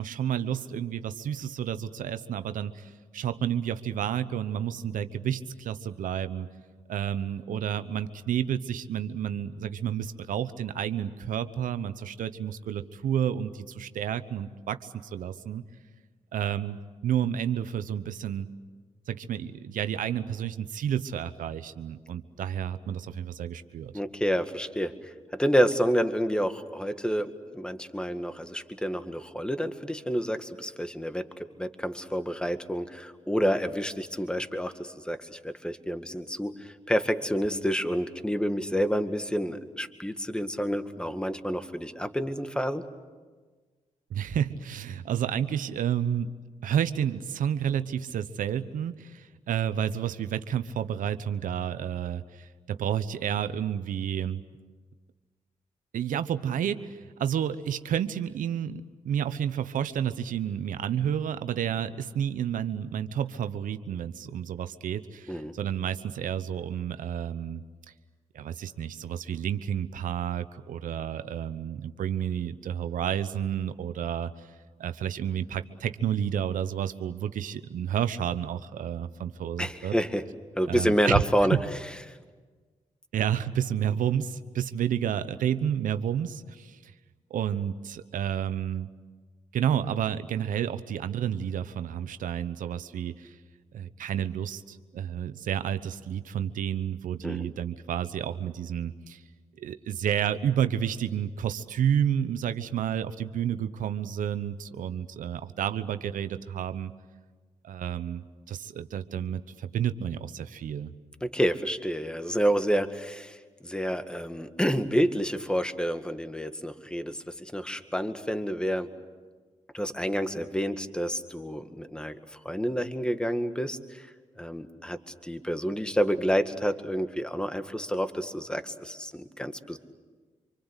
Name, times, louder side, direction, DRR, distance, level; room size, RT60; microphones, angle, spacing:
voice 1, 0.0-6.5 6.9-15.6 16.3-18.5 19.1-23.9 44.1-46.3 46.6-54.4 55.9-67.6 68.3-74.3 74.8-79.9 80.7-81.2 81.5-81.6 83.1-86.9 87.3-88.9 89.5-93.4 93.7-99.2 99.6-106.9 107.6-110.9, right 9 dB, 85° right, 12 dB, 1.0 m, -30 dB
voice 2, 23.9-42.8 65.3-65.5 79.6-80.2 80.6-81.6 82.1-82.2 97.2-97.5 111.2-118.9 119.7-124.1 124.4-129.8, equal, 5° left, 9 dB, 2.0 m, -29 dB
27.0 x 24.0 x 8.2 m, 1.4 s
supercardioid pair, 50°, 14 cm